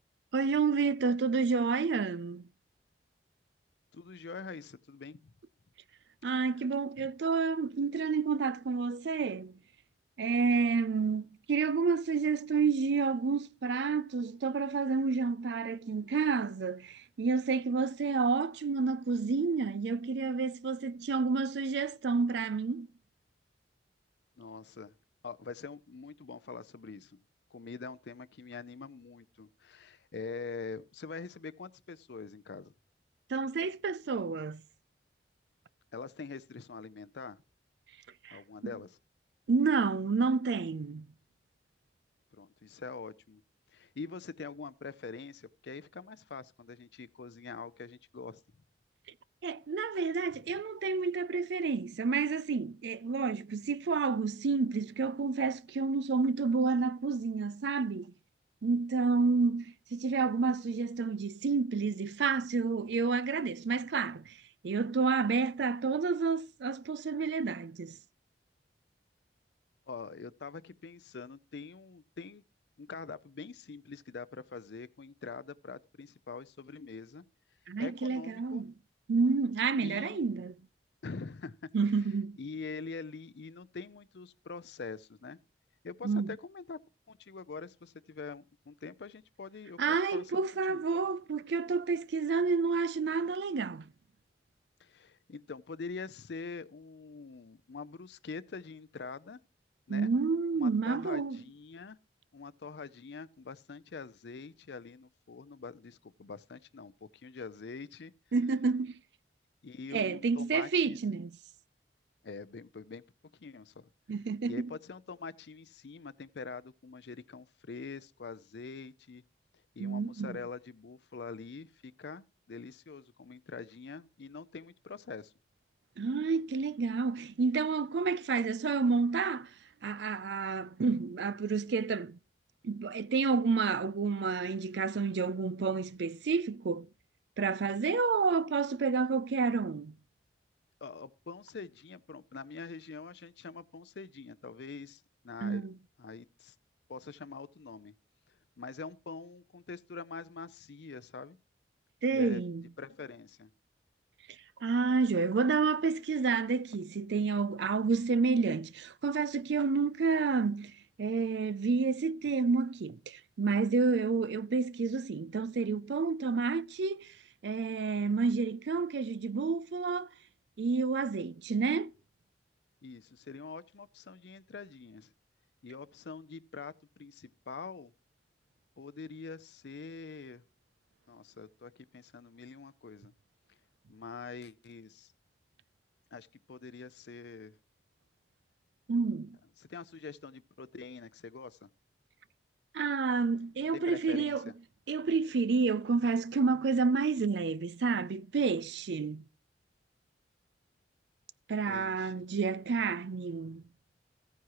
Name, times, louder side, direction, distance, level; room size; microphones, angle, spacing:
voice 1, 0.3-2.5 6.2-9.6 10.2-22.9 33.3-34.6 38.2-38.4 39.5-41.1 49.4-58.1 58.6-64.3 64.6-68.0 77.7-78.7 79.1-80.5 81.7-82.4 86.0-86.3 89.8-93.8 99.9-101.4 108.3-109.0 109.9-111.3 114.1-114.7 119.8-120.4 126.0-129.5 129.8-132.2 132.6-136.9 137.4-139.9 145.4-145.7 152.0-152.6 154.6-160.7 161.0-167.1 167.4-170.1 170.6-171.9 188.9-189.4 192.7-194.4 194.9-199.2 201.5-203.6, right 4 dB, 75° right, 0.4 m, -30 dB
voice 2, 3.9-5.3 6.4-6.6 7.0-7.1 24.4-24.9 25.2-27.2 27.5-32.7 35.9-37.4 38.3-39.0 42.3-43.4 43.7-48.4 69.9-72.4 72.8-77.2 77.8-78.6 79.8-80.2 81.0-81.7 82.4-85.4 85.8-86.8 87.1-90.8 94.8-99.4 99.9-100.1 100.5-102.0 102.3-108.1 109.6-111.2 112.2-113.0 113.3-113.9 114.5-119.2 119.8-125.3 140.8-145.6 146.0-146.5 146.9-147.9 148.3-151.4 152.1-153.5 172.8-175.1 175.6-177.9 178.8-180.4 181.1-183.1 183.9-185.1 186.1-187.5 189.6-191.7 193.7-194.5 201.7-202.3, left 4 dB, 70° left, 0.5 m, -44 dB
14.5 x 9.5 x 3.0 m
head